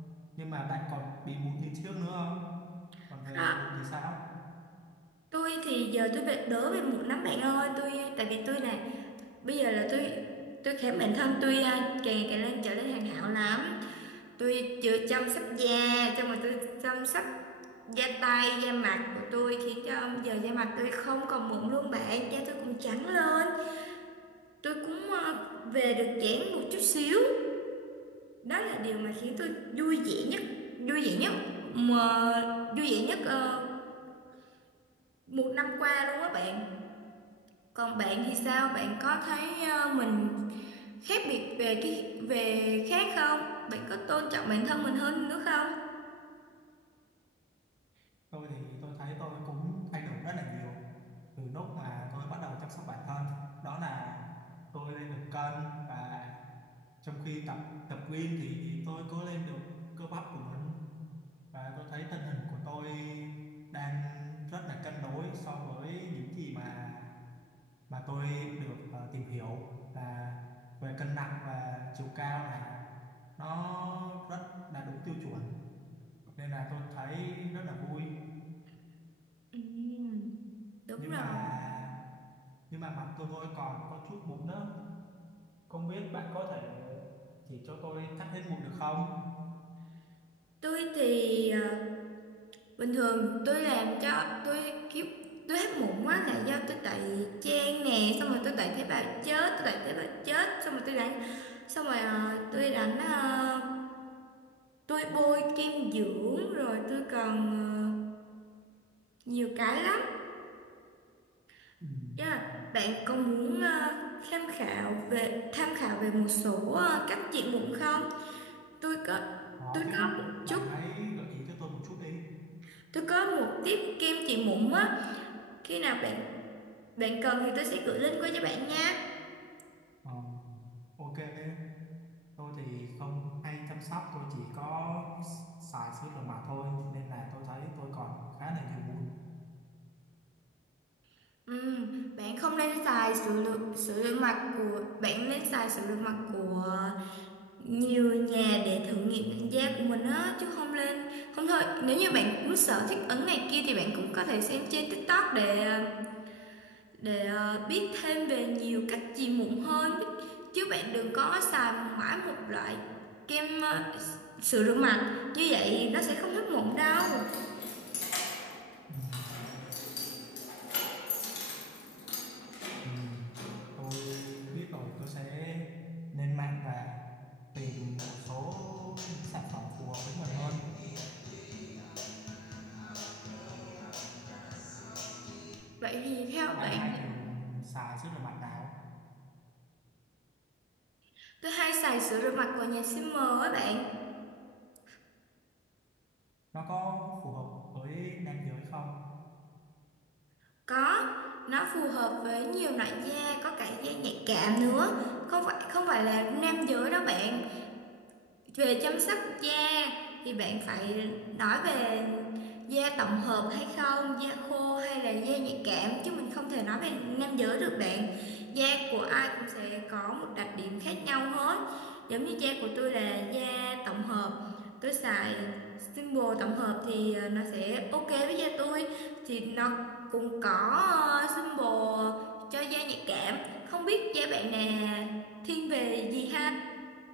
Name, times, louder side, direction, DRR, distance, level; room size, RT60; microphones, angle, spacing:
voice 1, 0.4-2.5 3.1-4.3 48.3-50.8 51.4-54.4 54.7-56.4 57.0-59.7 60.0-60.9 61.5-63.3 63.7-67.2 67.9-70.4 70.8-73.0 73.4-75.6 76.4-78.3 81.0-82.0 82.7-84.8 85.7-87.1 87.5-89.1 111.8-112.2 119.6-120.2 120.5-122.3 130.0-130.6 131.0-131.7 132.4-139.2 168.9-169.4 172.8-173.3 173.8-175.7 176.1-177.0 177.5-180.7 186.5-188.8 196.5-199.0, right 1 dB, 20° right, 2 dB, 0.5 m, -40 dB
voice 2, 5.3-9.1 9.4-10.2 10.6-17.3 17.9-24.0 24.6-27.4 28.4-30.5 30.8-33.7 35.3-36.8 37.8-45.8 79.5-80.3 80.9-81.6 90.6-91.9 92.8-95.1 95.5-103.8 104.9-108.0 109.3-110.1 112.2-112.5 112.7-118.5 118.8-119.3 119.7-120.7 122.7-125.3 125.6-126.3 127.0-129.0 141.5-147.3 147.6-155.9 156.3-156.7 157.0-162.8 163.3-167.3 185.8-187.2 191.2-193.9 194.9-195.0 200.7-201.1 201.5-207.7 208.5-210.0 210.2-224.4 224.8-225.6 226.0-229.8 230.1-236.5, right 4 dB, 80° right, 7 dB, 0.4 m, -31 dB
Keys jangling, 166.1-175.1, left 3 dB, 80° left, 1.5 m, -41 dB
Human voice / Acoustic guitar, 177.5-185.5, left 2 dB, 25° left, 0.6 m, -45 dB
9.0 x 4.4 x 4.1 m, 2.2 s
head